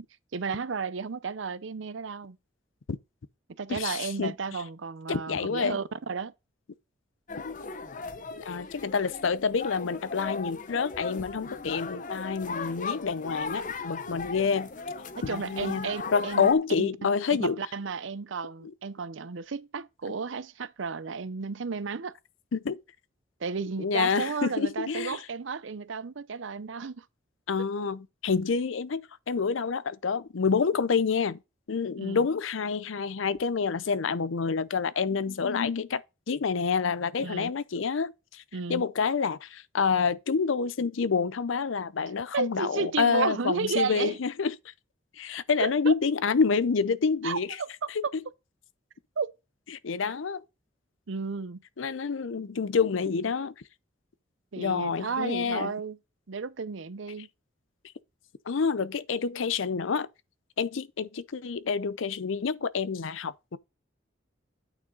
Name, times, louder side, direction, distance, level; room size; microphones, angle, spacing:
voice 1, 0.3-2.4 3.6-6.3 15.2-17.1 17.4-22.1 23.4-27.1 32.0-32.3 37.2-37.5 38.5-38.8 42.3-44.2 45.6-45.9 47.2-47.9 49.2-49.3 51.1-51.6 54.5-56.0 56.3-57.3, right 5 dB, 80° right, 0.6 m, -33 dB
voice 2, 3.7-4.3 5.1-5.8 7.4-7.7 8.3-14.7 15.2-17.6 22.5-22.8 23.8-25.2 27.5-31.4 31.7-36.0 36.3-38.4 38.7-44.5 45.2-47.6 48.0-48.1 49.8-50.4 51.8-53.5 54.6-55.7 58.5-60.1 60.6-63.6, left 5 dB, 90° left, 0.6 m, -28 dB
sound 1, 7.3-16.5, left 4 dB, 40° left, 0.7 m, -37 dB
9.0 x 6.2 x 3.9 m
head